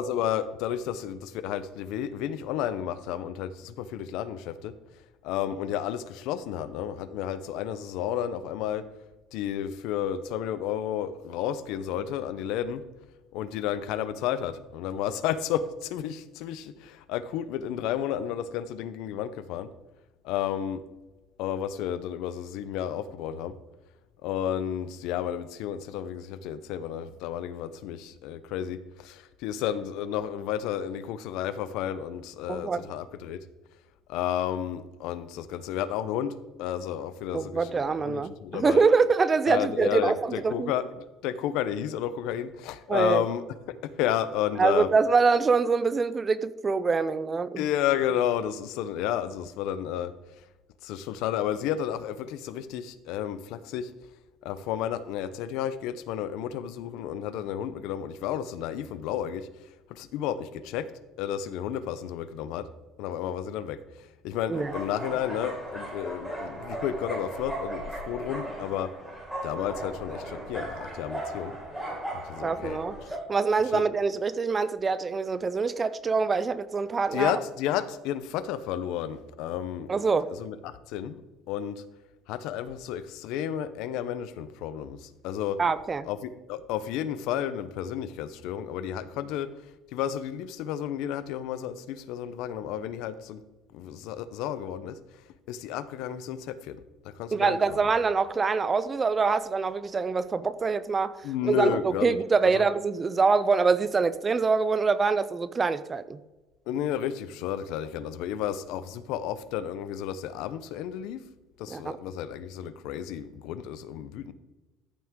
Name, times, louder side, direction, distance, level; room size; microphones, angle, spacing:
voice 1, 0.0-4.7 5.2-8.9 9.3-12.8 13.3-19.7 20.2-20.8 21.4-23.5 24.2-33.4 34.1-37.6 37.9-38.8 39.5-40.1 40.5-40.9 41.2-44.9 47.6-50.1 50.8-53.9 54.4-59.5 59.9-60.9 61.2-62.7 63.0-63.8 64.2-68.9 69.4-71.5 72.1-72.8 73.7-73.8 77.1-79.9 80.4-81.2 81.5-81.8 82.3-85.6 86.1-89.5 89.9-93.4 93.7-94.9 95.5-96.8 97.2-97.6 101.2-102.2 102.5-102.6 106.7-111.2 111.6-114.3, left 10 dB, 70° left, 0.7 m, -32 dB
voice 2, 32.5-32.9 37.3-40.7 42.9-43.3 44.6-47.7 64.5-64.7 72.4-73.0 73.3-77.4 79.9-80.3 85.6-86.1 97.3-101.2 101.4-106.2 111.7-112.0, right 4 dB, 20° right, 0.4 m, -25 dB
sound 1, 64.5-73.2, right 1 dB, 5° right, 3.6 m, -37 dB
14.0 x 6.0 x 3.7 m
cardioid pair, 160°, 0 cm